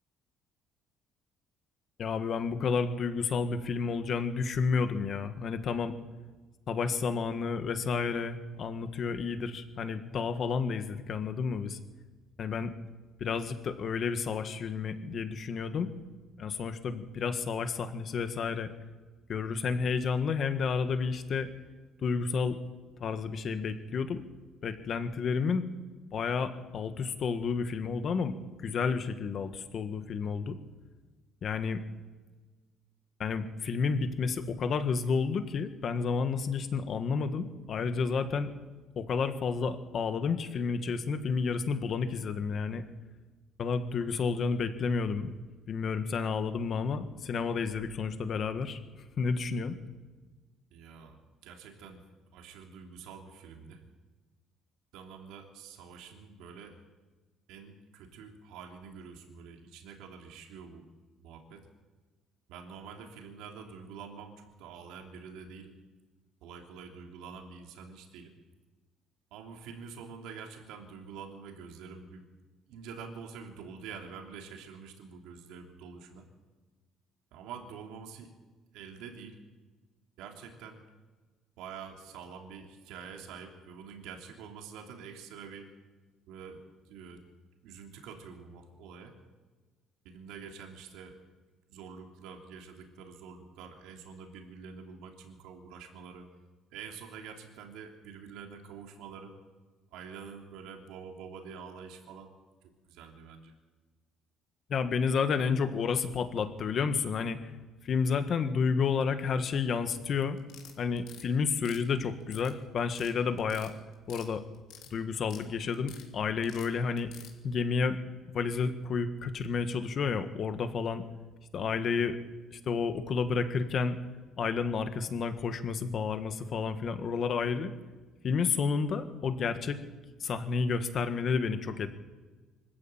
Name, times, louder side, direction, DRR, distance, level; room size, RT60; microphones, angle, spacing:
voice 1, 2.0-5.9 6.7-11.8 12.4-12.7 13.2-15.9 16.4-18.7 19.3-21.5 22.0-22.6 23.0-24.2 24.6-25.7 26.1-28.4 28.6-30.6 31.4-31.8 33.2-38.5 38.9-42.8 43.6-45.3 45.7-48.8 49.2-49.8 104.7-107.5 107.8-110.4 110.8-113.7 114.1-114.4 114.9-117.1 117.4-118.0 118.3-121.0 121.5-122.2 122.5-124.0 124.4-127.7 128.2-129.8 130.2-131.9, left 5 dB, 35° left, 9 dB, 1.7 m, -31 dB
voice 2, 50.7-52.0 52.3-53.8 54.9-56.8 57.5-60.8 61.2-61.7 62.5-65.7 66.4-68.3 69.3-72.2 72.7-76.3 77.3-78.3 78.7-79.4 80.2-80.8 81.6-85.7 86.3-87.2 87.6-89.1 90.0-91.2 91.7-96.3 96.7-99.3 99.9-102.3 102.6-103.5, right 6 dB, 85° right, 3 dB, 3.4 m, -47 dB
sound 1, 110.4-111.2 111.6-112.5 112.8-113.1 113.4-114.3 114.5-115.5 115.7-116.1 116.4-117.3, left 9 dB, 70° left, 3.4 m, -50 dB
25.0 x 15.0 x 9.0 m, 1.3 s
cardioid pair, 175°, 0 cm